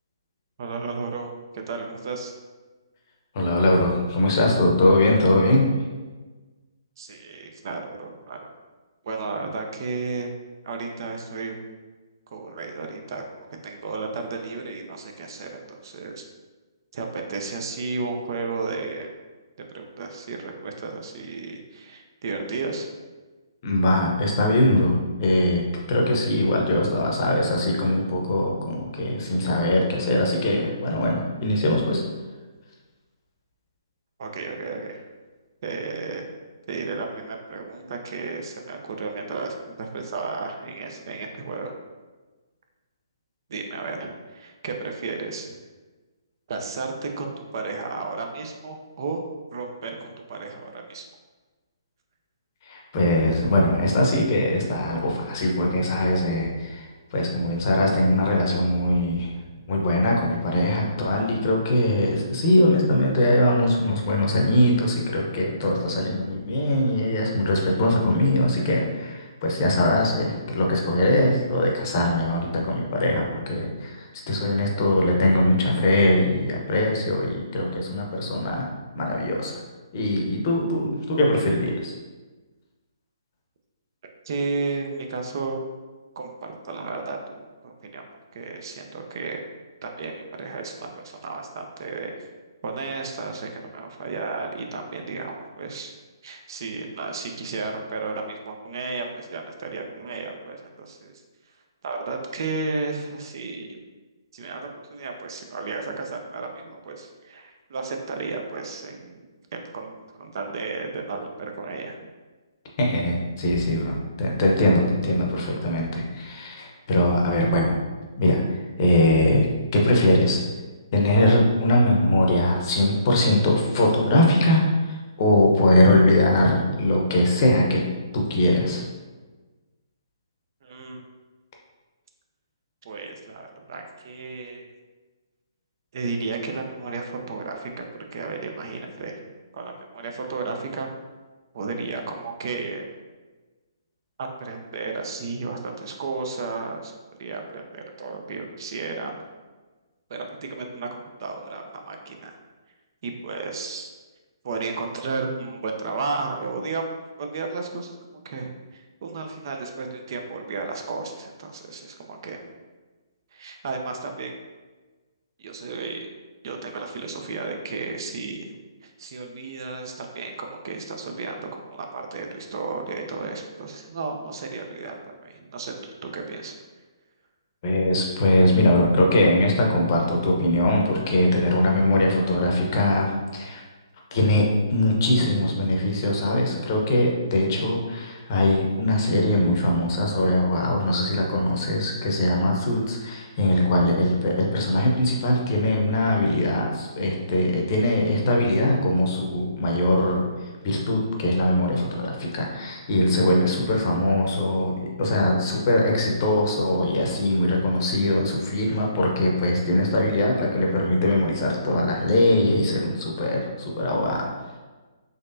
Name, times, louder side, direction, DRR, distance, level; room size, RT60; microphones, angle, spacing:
voice 1, 0.6-1.3 1.5-2.3 7.0-8.5 9.0-10.3 10.6-11.6 12.3-16.2 16.9-19.1 19.6-23.0 34.2-35.0 35.6-36.3 36.7-41.7 43.5-45.6 46.5-49.3 49.5-51.1 84.2-85.7 86.2-89.4 89.8-92.3 92.6-95.9 96.2-101.1 101.8-103.8 104.3-109.2 109.5-109.9 110.1-112.1 130.6-131.0 132.8-134.7 135.9-137.9 138.1-139.3 139.5-140.9 141.5-142.8 144.2-146.9 147.2-149.2 150.1-152.4 153.0-153.9 154.4-156.9 157.2-162.4 163.3-164.3 165.4-166.1 166.4-176.5, right 4 dB, 55° right, 3 dB, 0.5 m, -33 dB
voice 2, 3.3-5.7 23.6-25.6 25.9-32.0 52.6-59.3 59.7-78.7 78.9-79.6 79.9-81.9 112.8-117.7 118.2-119.5 119.7-120.4 120.9-127.8 128.1-128.8 177.6-183.6 184.1-214.3, left 1 dB, 45° left, 0 dB, 0.8 m, -21 dB
4.0 x 3.1 x 2.6 m, 1.3 s
figure-of-eight pair, 140°, 2 cm